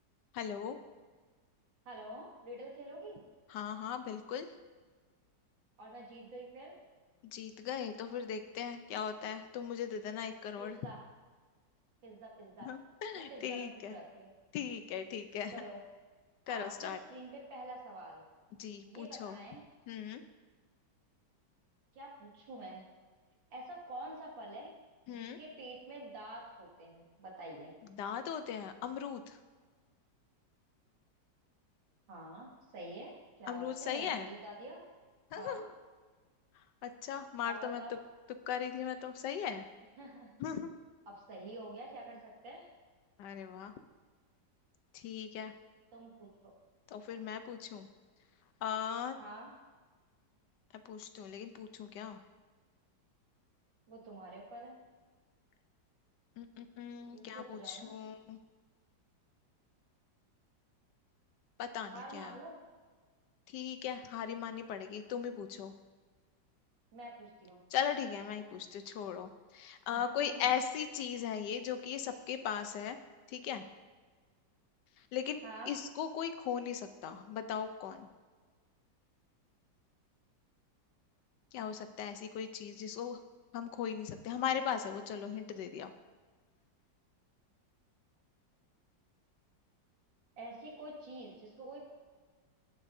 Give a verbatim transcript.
Hello. Hello. Riddle खेलोगी? हाँ हाँ बिल्कुल। और मैं जीत गई फिर? जीत गए तो फिर देखते हैं क्या होता है, तुम मुझे दे देना एक करोड़। पिज्जा। Pizza pizza. मैं पिज्जा में ठीक जीत है। जाती हूँ। ठीक है ठीक है। चलो। करो आपकी स्टार्ट। स्क्रीन पे पहला सवाल। जी ये पूछो। बताएं। हम्म। क्या पूछूं मैं? ऐसा कौन सा फल है हम्म। जिसके पेट में दांत होते हैं? बताइए। दांत होते हैं, अमरूद। हाँ सही है। क्या अमरूद बात है, सही बहुत है। जल्दी बता दिया। हाँ। अच्छा, मार अब तो मैं तुक बताओ। तुक्का रही थी मैं, तो सही है। अब सही हो गया, क्या कर सकते हैं। अरे वाह। ठीक है। तुम पूछो। तो फिर मैं पूछूं। आ हाँ। मैं पूछती हूँ, लेकिन पूछूं क्या? वो तुम्हारे ऊपर है। उम, उम, उम, क्या पूछो तो जाओ। पूछूं? पता नहीं हार क्या मान है। लो। ठीक है, हारी माननी पड़ेगी, तुम ही पूछो। मैं पूछती हूँ। चलो ठीक है, मैं ही पूछती हूँ, छोड़ो। आ, कोई ऐसी चीज है ये जो कि सबके पास है, ठीक है, लेकिन हाँ। इसको कोई खो नहीं सकता। बताओ कौन? क्या हो सकता है ऐसी कोई चीज जिसको हम खो ही नहीं सकते, हमारे पास है वो, चलो हिंट दे दिया। ऐसी कोई चीज जिसको कोई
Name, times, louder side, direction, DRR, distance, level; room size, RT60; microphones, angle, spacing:
voice 1, 0.3-0.8 3.5-4.5 7.3-10.8 12.6-14.0 14.5-15.5 16.5-17.0 18.6-19.4 19.9-20.2 25.1-25.4 27.9-29.4 33.5-34.3 35.3-35.7 36.8-37.8 38.5-39.7 40.4-40.7 43.2-43.7 44.9-45.5 46.9-47.9 48.6-49.2 50.8-52.2 56.4-58.4 61.6-62.4 63.5-65.7 67.7-73.0 73.3-73.6 75.0-78.1 81.5-83.2 83.5-85.9, left 8 dB, 75° left, 9 dB, 1.2 m, -38 dB
voice 2, 1.9-3.2 5.8-6.8 10.6-11.0 12.0-12.7 13.1-14.3 15.5-15.8 16.5-18.2 18.9-19.6 21.9-22.8 23.5-24.7 25.1-27.7 32.1-34.8 35.3-35.7 37.4-38.0 40.0-40.3 41.1-42.7 45.9-46.5 49.2-49.5 53.9-54.8 57.1-57.9 61.9-62.6 66.9-67.6 69.9-70.5 75.4-75.7 90.4-92.0, right 1 dB, 90° right, -3 dB, 2.7 m, -47 dB
18.0 x 6.1 x 2.6 m, 1.4 s
omnidirectional pair, 2.0 m